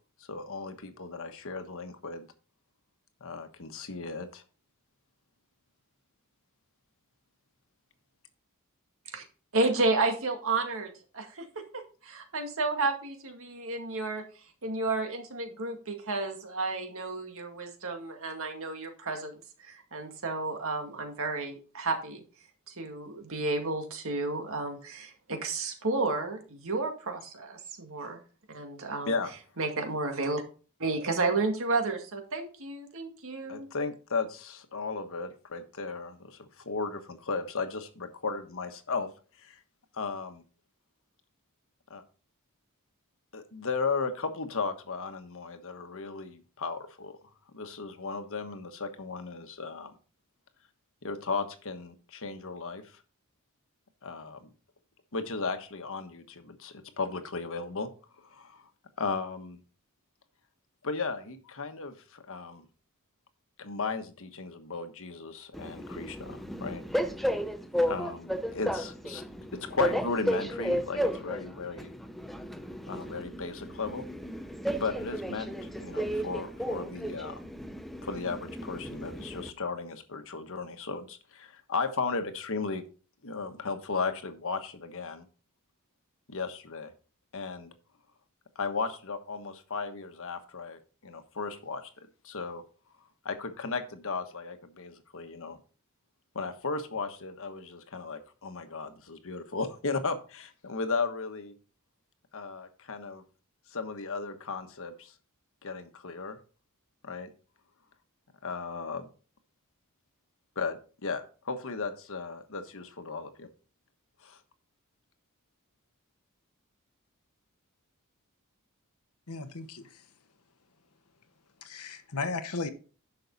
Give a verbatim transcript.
so only people that I share the link with uh, can see it. A J, I feel honored. I'm so happy to be in your in your intimate group because I know your wisdom and I know your presence, and so um, I'm very happy to be able to um, explore your process more and um, yeah. make that more available to me because I learned through others. So thank you, thank you. I think that's all of it right there. Those are four different clips. I just recorded myself. Um, uh, there are a couple talks by Anand Moy that are really powerful. This is one of them, and the second one is um, your thoughts can change your life, um, which is actually on YouTube. It's it's publicly available. Um, but yeah, he kind of um, combines the teachings of both Jesus and Krishna, right? This train is for um, it's, it's quite rudimentary, like it's very, very, on a very basic level, but it is meant is you know, for, for, the, uh, for the average person that is just starting a spiritual journey. So it's, I found it extremely uh, helpful. I actually watched it again yesterday, and I watched it almost five years after I, you know, first watched it. So I could connect the dots, like I could basically, you know, when I first watched it, I was just kind of like, oh my God, this is beautiful, you know, and without really uh, kind of some of the other concepts getting clear, right? Uh, but yeah, hopefully that's uh, that's useful to all of you. Yeah, thank you. And I actually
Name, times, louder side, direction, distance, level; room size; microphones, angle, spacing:
voice 1, 0.3-2.3 3.2-4.4 29.0-29.3 33.5-39.1 39.4-39.6 39.9-40.4 41.9-42.0 43.3-47.2 47.5-49.9 51.0-52.8 54.0-54.5 55.1-57.9 58.2-58.7 59.0-59.6 60.8-62.6 63.6-66.8 67.9-69.2 69.5-71.9 72.9-74.1 74.8-77.4 78.0-82.8 83.2-85.3 86.3-86.9 87.3-87.7 88.5-92.6 93.2-95.6 96.3-101.5 102.3-103.2 103.7-105.1 105.6-106.4 107.0-107.3 108.4-109.1 110.5-113.5 114.2-114.4, left 4 dB, 65° left, 1.3 m, -35 dB
voice 2, 9.5-11.4 11.7-14.2 14.6-19.3 19.6-22.2 22.7-28.2 28.5-29.1 29.6-30.4 30.8-33.7, right 3 dB, 65° right, 2.1 m, -32 dB
Train, 65.5-79.5, equal, ahead, 0.6 m, -33 dB
voice 3, 119.3-119.9 121.6-122.7, left 3 dB, 85° left, 1.1 m, -35 dB
10.5 x 6.5 x 4.0 m
head